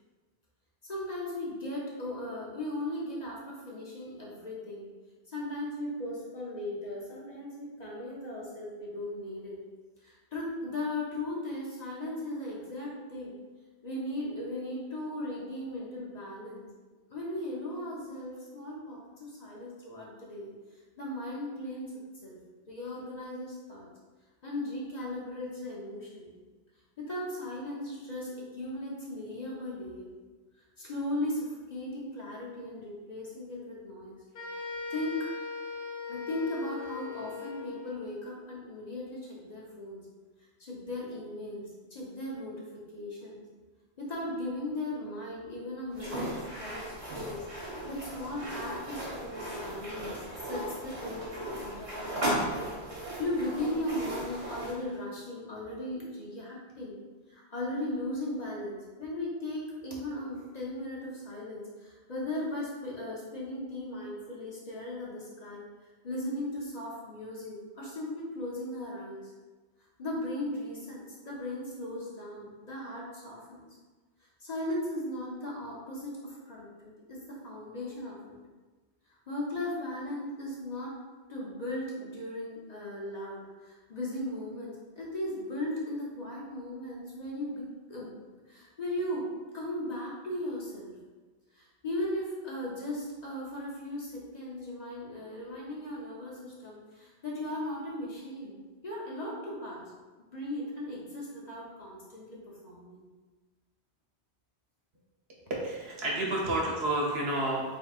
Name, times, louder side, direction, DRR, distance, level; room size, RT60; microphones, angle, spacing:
voice 1, 0.8-4.9 5.3-9.6 10.0-13.3 13.8-16.7 17.1-20.5 21.0-21.9 22.2-22.4 22.7-23.9 24.4-26.3 27.0-30.1 30.8-34.2 34.9-35.3 36.1-40.1 40.6-43.4 44.0-50.2 50.4-52.4 53.2-57.0 57.3-65.6 66.0-69.3 70.0-73.7 74.4-78.4 79.1-81.0 81.3-88.1 88.5-89.3 89.5-91.0 91.5-99.9 100.2-103.0 106.4-106.5, left 1 dB, 45° left, -5 dB, 0.7 m, -37 dB
sound 1, 34.3-38.0, left 4 dB, 70° left, 1.0 m, -39 dB
sound 2, 45.9-54.8, right 1 dB, 35° right, 0.8 m, -36 dB
voice 2, 105.5-107.8, right 1 dB, 70° right, -3 dB, 1.1 m, -30 dB
4.0 x 3.5 x 2.4 m, 1.3 s
omnidirectional pair, 1.1 m